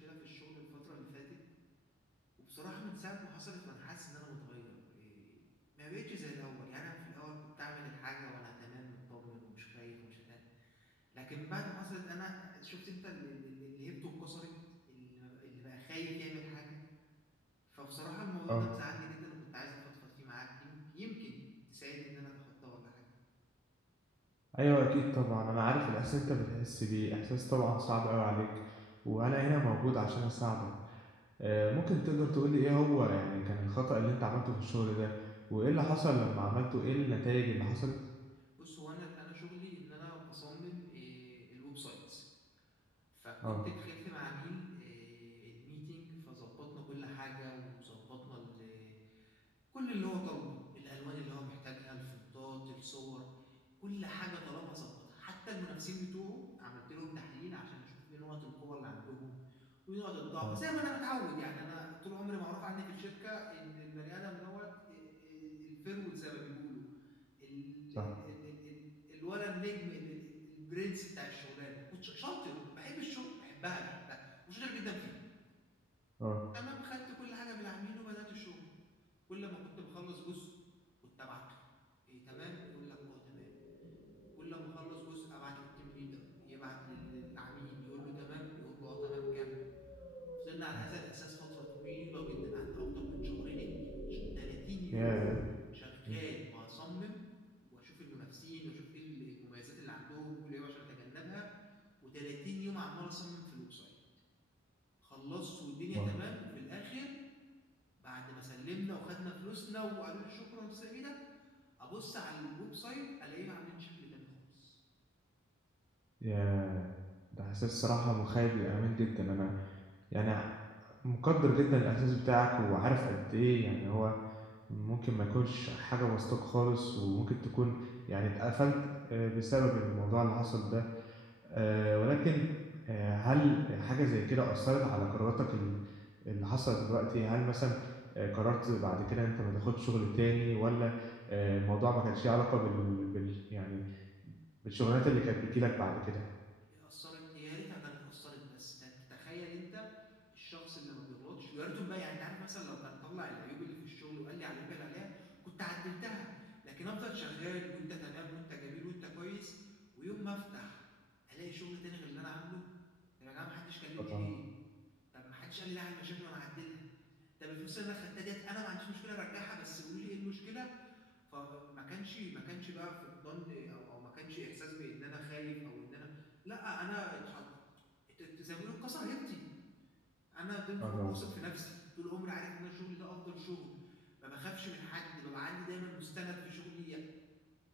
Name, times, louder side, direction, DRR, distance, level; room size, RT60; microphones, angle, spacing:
voice 1, 0.0-1.4 2.4-5.4 5.7-14.6 14.9-16.8 17.7-23.0 38.6-42.2 43.1-49.4 49.7-66.8 67.4-75.1 76.5-78.7 79.3-80.5 81.2-81.6 82.1-83.5 84.4-89.6 90.4-95.2 95.7-97.2 97.7-101.5 102.0-103.9 105.0-107.2 108.0-111.3 111.8-114.7 146.7-160.8 161.3-162.7 163.2-164.4 165.1-166.8 167.4-177.4 178.2-179.4 180.3-187.0, equal, 10° left, -6 dB, 1.8 m, -47 dB
voice 2, 24.6-31.1 31.4-38.0 43.4-43.6 60.4-60.6 68.0-68.1 76.2-76.4 94.9-95.4 96.1-96.2 105.9-106.1 116.2-116.9 117.3-119.8 120.1-120.4 120.8-132.5 132.8-144.4 144.6-146.2 164.1-164.2 180.8-181.1, right 1 dB, 20° right, -1 dB, 0.5 m, -33 dB
sound 1, 82.3-95.4, left 1 dB, 60° left, 2.0 m, -47 dB
13.5 x 4.8 x 2.6 m, 1.4 s
head